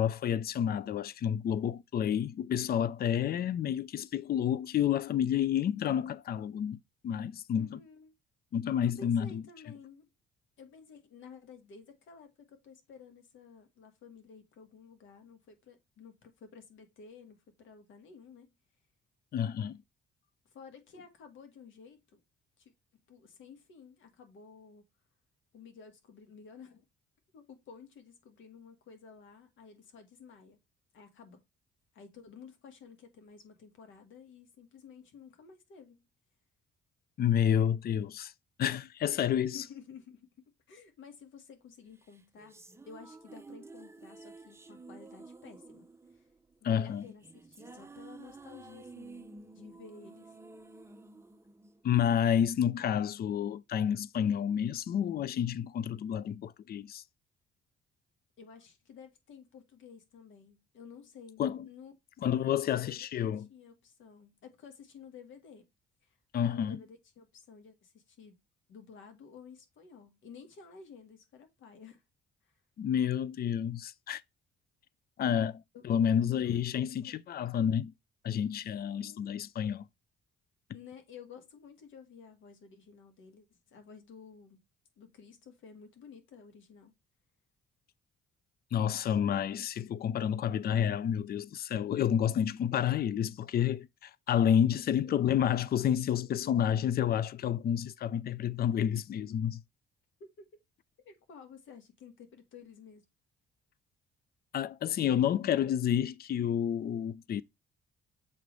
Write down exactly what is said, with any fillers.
ela foi adicionada, eu acho que no Globoplay, o pessoal até meio que especulou que o La Família ia entrar no catálogo, né? Mas nunca, Hum, nunca eu mais tem nada pensei do tipo. também. Eu pensei, na verdade, desde aquela época que eu tô esperando essa La Família ir pra algum lugar, não foi pra, não pra- foi pra S B T, não foi pra lugar nenhum, né? Aham. Fora que acabou de um jeito, tipo, sem fim. Acabou o Miguel descobrindo. Miguel não. O Ponte descobrindo uma coisa lá, aí ele só desmaia. Aí acaba. Aí todo mundo ficou achando que ia ter mais uma temporada e simplesmente nunca mais teve. Meu Deus. É sério isso? Mas se você conseguir encontrar, eu acho que dá pra encontrar, só que com a qualidade péssima. Vale a Aham. pena assistir só pela nostalgia, assim, de ver eles. Mas no caso, tá em espanhol mesmo ou a gente encontra dublado em português? Eu acho que deve ter em português também. Eu não sei. Quan- No, no Quando você D V D assistiu? tinha opção. É porque eu assisti no D V D. Aí no Aham. D V D tinha opção de assistir dublado ou em espanhol. E nem tinha legenda, isso que era paia. Meu Deus. Ah, Eu, pelo menos eu aí já gosto muito. incentivava, né? A gente a estudar espanhol. Né? Eu gosto muito de ouvir a voz original deles. A voz do, do Christopher é muito bonita, a original. Nossa, mas se for comparando com a vida real, meu Deus do céu, eu não gosto nem de comparar eles, porque além de serem problemáticos em seus personagens, eu acho que alguns estavam interpretando eles mesmos. E qual você acha que interpretou eles mesmo? Ah, assim, eu não quero dizer que o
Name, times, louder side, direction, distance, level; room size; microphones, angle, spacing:
voice 1, 0.0-6.8 7.0-7.8 8.5-9.4 19.3-19.8 37.2-38.3 38.6-39.6 46.6-47.1 51.8-57.0 61.4-61.6 62.2-63.5 66.3-66.8 72.8-74.2 75.2-77.9 78.2-79.9 88.7-99.6 104.5-107.4, left 9 dB, 50° left, 0.5 m, -29 dB
voice 2, 7.6-8.1 8.8-10.1 10.6-18.5 20.4-22.2 22.6-22.7 23.1-24.9 25.5-26.8 27.3-30.6 30.9-31.4 31.9-36.1 39.5-42.6 42.8-46.3 46.6-50.3 58.4-61.9 62.4-65.7 66.0-66.2 66.4-68.4 68.7-72.0 72.4-72.5 75.7-75.9 76.4-76.6 77.0-77.2 78.8-79.4 80.7-84.6 85.0-87.0 94.7-94.8 100.4-100.5 101.0-103.1, left 6 dB, 75° left, 1.7 m, -53 dB
sound 1, 42.0-52.4, right 3 dB, 15° right, 0.8 m, -52 dB
7.1 x 3.1 x 5.2 m
cardioid pair, 90°, 20 cm